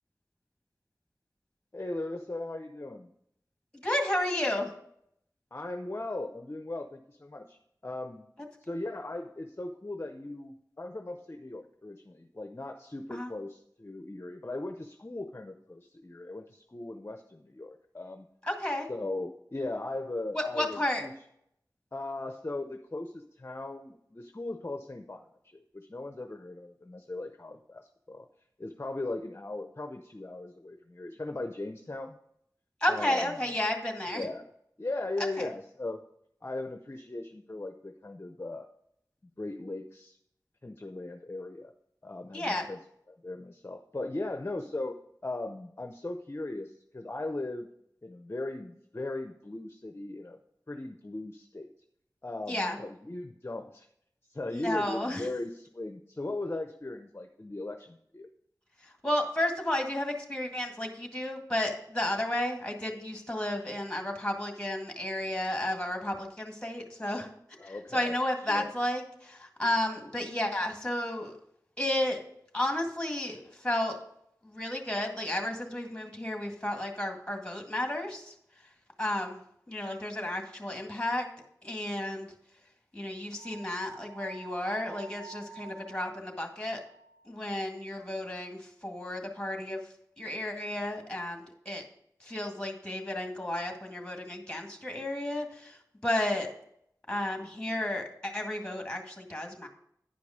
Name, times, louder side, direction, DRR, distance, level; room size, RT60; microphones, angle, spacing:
voice 1, 1.7-3.1 5.5-7.6 7.8-8.3 8.6-18.2 18.9-21.1 21.9-28.3 28.6-32.2 32.9-33.5 34.1-34.5 34.8-36.0 36.4-38.7 39.4-40.2 40.6-41.7 42.0-42.8 43.1-45.0 45.2-47.7 48.0-50.4 50.7-51.7 52.2-53.9 54.3-58.3 67.6-68.2 68.5-68.7, left 2 dB, 35° left, 6 dB, 0.6 m, -38 dB
voice 2, 3.8-4.7 13.1-13.3 18.4-18.9 20.3-21.1 32.8-34.2 35.4-35.5 42.3-42.7 52.5-52.8 54.5-55.3 59.0-67.3 67.6-71.3 71.8-72.2 72.5-73.9 74.4-78.3 79.0-79.4 79.7-81.3 81.6-82.3 82.9-86.8 87.3-89.9 90.2-91.8 92.2-96.5 97.1-99.7, left 1 dB, 10° left, 3 dB, 1.9 m, -32 dB
sound 1, 83.4-88.5, right 7 dB, 50° right, 1.3 m, -51 dB
10.0 x 5.2 x 5.1 m, 0.73 s
wide cardioid pair, 55°, 7 cm